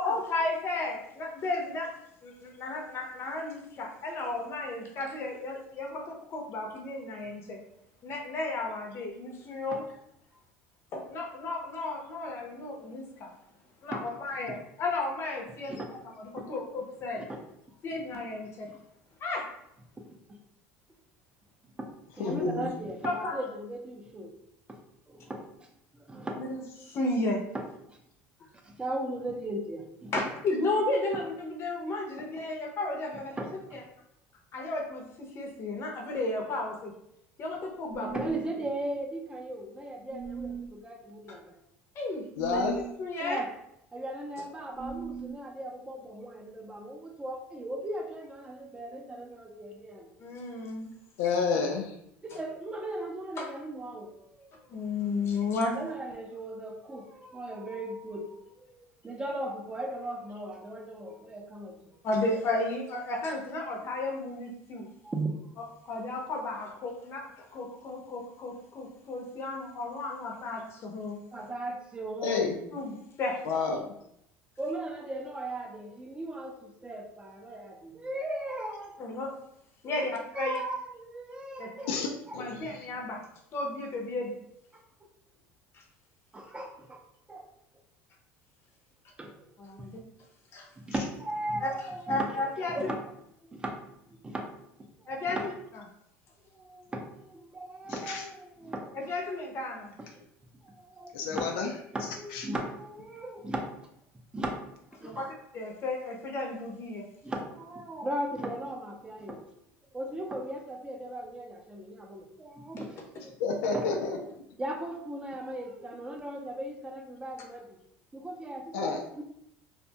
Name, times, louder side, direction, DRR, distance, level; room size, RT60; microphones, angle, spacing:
voice 1, 0.0-1.9 2.2-7.6 8.0-9.8 10.9-13.3 13.8-15.7 16.2-17.2 17.8-18.7 19.2-19.4 23.0-23.4 26.4-27.4 30.1-33.4 33.7-33.8 34.5-36.9 37.4-38.3 41.9-42.2 42.5-43.4 50.2-50.9 54.7-55.8 62.0-64.9 65.9-71.2 72.7-73.4 79.0-79.3 79.8-80.1 80.4-80.6 81.6-81.9 82.3-83.2 83.5-84.4 85.7-85.8 89.6-90.0 90.5-90.7 91.6-91.7 92.1-92.9 95.1-95.5 98.9-99.9 105.0-107.1, left 2 dB, 45° left, 1 dB, 0.6 m, -33 dB
voice 2, 20.0-20.4 21.8-21.9 22.2-24.3 24.7-24.8 25.1-25.7 25.9-26.4 27.5-28.0 28.6-30.2 33.4-33.8 38.0-41.6 43.2-43.5 43.9-50.1 52.2-54.5 55.7-62.0 65.0-65.7 71.3-72.4 74.6-79.0 79.9-80.0 80.3-82.0 82.3-82.4 84.7-84.8 86.3-87.0 87.3-87.5 89.2-89.4 89.7-89.9 90.8-93.0 93.3-93.7 94.1-94.4 94.8-95.5 96.5-99.1 100.0-100.2 100.5-101.5 101.9-103.6 104.3-104.5 105.0-105.3 107.2-109.4 109.9-113.0 113.2-113.3 113.7-113.8 114.6-117.8 118.1-119.2, right 1 dB, 15° right, 2 dB, 0.5 m, -37 dB
voice 3, 22.2-22.7 42.4-42.7 51.2-52.0 72.2-72.5 73.4-73.9 81.9-82.8 98.1-98.2 101.1-101.7 102.3-102.4 113.4-114.2 118.7-119.0, left 4 dB, 85° left, 2 dB, 0.3 m, -29 dB
sound 1, 37.9-38.5 40.1-40.7 42.4-43.0 44.8-45.4, right 7 dB, 60° right, 0.6 m, -39 dB
2.5 x 2.2 x 2.7 m, 0.76 s
supercardioid pair, 100°, 6 cm